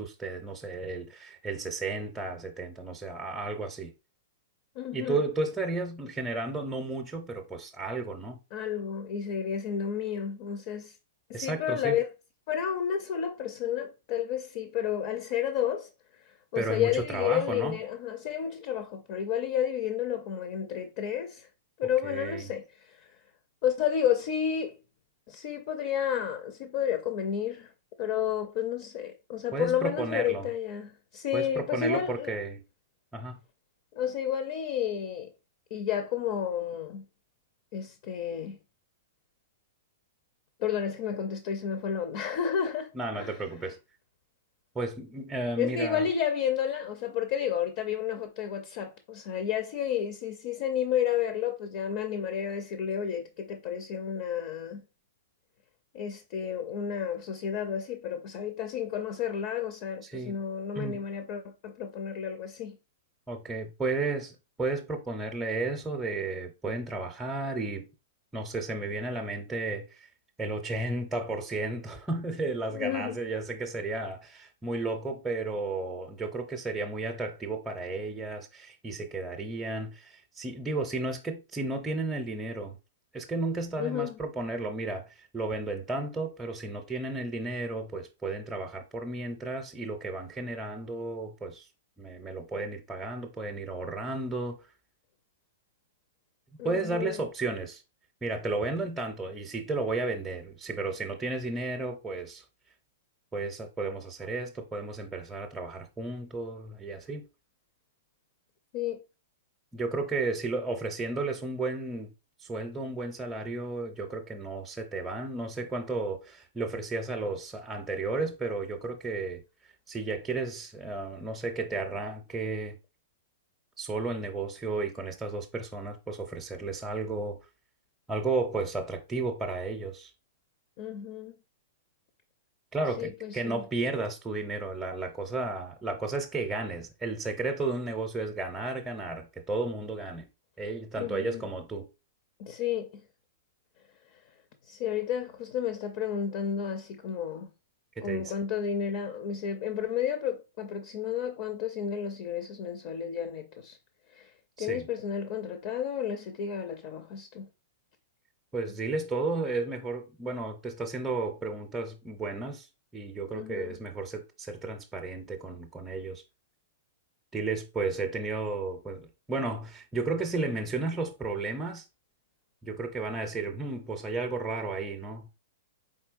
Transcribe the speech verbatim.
usted, no sé, el, el sesenta, setenta, no sé, a- algo así. Y Ujú, tú, tú estarías generando, no mucho, pero pues algo, ¿no? algo y seguiría siendo mío. Entonces, sí, pero Exacto, a la sí, vez, si fuera una sola persona, tal vez sí, pero al ser dos, o pero sea, hay ya mucho dividir el trabajo, ¿no? dinero, ajá, sí hay mucho trabajo, pero igual y ya dividiéndolo como entre tres, pero Ok, bueno, no sé. O sea, digo, sí, sí podría, sí podría convenir, pero pues no sé. O sea, por puedes lo menos ahorita proponerlo, ya. puedes Sí, pues proponerlo igual, porque, ajá, o sea, igual y, y ya como, este, perdón, es que me contestó y se me fue la onda. nada, no te preocupes. Pues m- eh, Es que igual y mira, ya viéndola, o sea, porque digo, ahorita vi una foto de WhatsApp, o sea, ya si, si, si se anima a ir a verlo, pues ya me animaría a decirle, oye, ¿qué te pareció una, este, una sociedad o así? Pero pues ahorita sin conocerla, o sea, pues sí, no, no me animaría a, pro- a proponerle algo así. ok, puedes, puedes proponerle eso de pueden trabajar y no sé, se me viene a la mente el ochenta por ciento de las ganancias. Ya sé que sería muy loco, pero yo creo que sería muy atractivo para ellas y se quedarían. Si, digo, si no es que si no tienen el dinero, es que nunca está de más Ujú, proponerlo. Mira, lo vendo en tanto, pero si no tienen el dinero, pues pueden trabajar por mientras y lo que van generando, pues me, me lo pueden ir pagando, pueden ir ahorrando. Puedes darles ujú, opciones. Mira, te lo vendo en tanto y sí te lo voy a vender. Sí, pero si no tienes dinero, pues, pues podemos hacer esto, podemos empezar a trabajar juntos y así. sí, Yo creo que si lo, ofreciéndoles un buen sueldo, un buen salario, yo creo que no se te van. No sé cuánto le ofrecías a los anteriores, pero yo creo que si ya quieres, ah, no sé, que te arranque solo el negocio y con estas dos personas, pues ofrecerles algo, algo pues atractivo para ellos. ujú, Claro, sí, que, pues que no sí. pierdas tu dinero. La, la cosa, la cosa es que ganes. El secreto de un negocio es ganar, ganar, que todo el mundo gane. Ell- tanto ellas Ujú, como tú. sí, sí, ahorita justo me está preguntando así como, ¿Qué te como dice? cuánto dinero, me dice, en promedio apro- aproximado a cuánto ascienden los ingresos mensuales ya netos. ¿Tienes Sí. personal contratado o la estética la trabajas tú? Pues diles todo, es mejor, bueno, te está haciendo preguntas buenas y yo creo que es Ujú, mejor ser, ser transparente con, con ellos. Diles, pues he tenido, pues, bueno, yo creo que si le mencionas los problemas, yo creo que van a decir, "Mm, pues hay algo raro ahí, ¿no?"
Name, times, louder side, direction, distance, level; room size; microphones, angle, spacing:
voice 1, 0.0-3.9 4.9-8.4 11.3-12.0 16.5-17.8 22.0-22.5 29.5-30.5 31.3-32.6 33.1-33.4 42.9-43.8 44.7-46.0 60.0-60.4 60.7-61.0 63.3-67.9 68.3-70.1 70.4-82.8 83.1-91.7 92.0-94.6 96.6-97.8 98.2-102.4 103.3-107.2 109.7-112.1 112.4-119.4 119.9-122.8 123.8-127.4 128.1-130.1 132.7-140.3 140.6-141.9 148.0-148.3 154.6-154.9 158.5-162.7 162.9-166.2 167.3-171.9 172.6-175.4, right 3 dB, 10° right, 0.6 m, -33 dB
voice 2, 4.8-5.2 8.5-10.9 11.3-12.1 12.5-15.9 16.5-21.5 21.8-23.1 23.6-24.8 25.3-27.7 28.0-32.3 33.9-35.3 35.7-37.1 37.7-38.6 40.6-43.4 45.6-54.8 55.9-62.8 72.7-73.2 83.8-84.2 96.6-97.2 108.7-109.0 130.8-131.3 133.0-133.6 141.0-141.5 142.4-143.0 144.7-147.5 148.0-153.8 154.1-154.3 154.6-157.5 158.6-158.7 163.3-163.8, left 8 dB, 50° left, 0.5 m, -31 dB
4.3 x 3.7 x 2.5 m
hypercardioid pair, 110°, 0 cm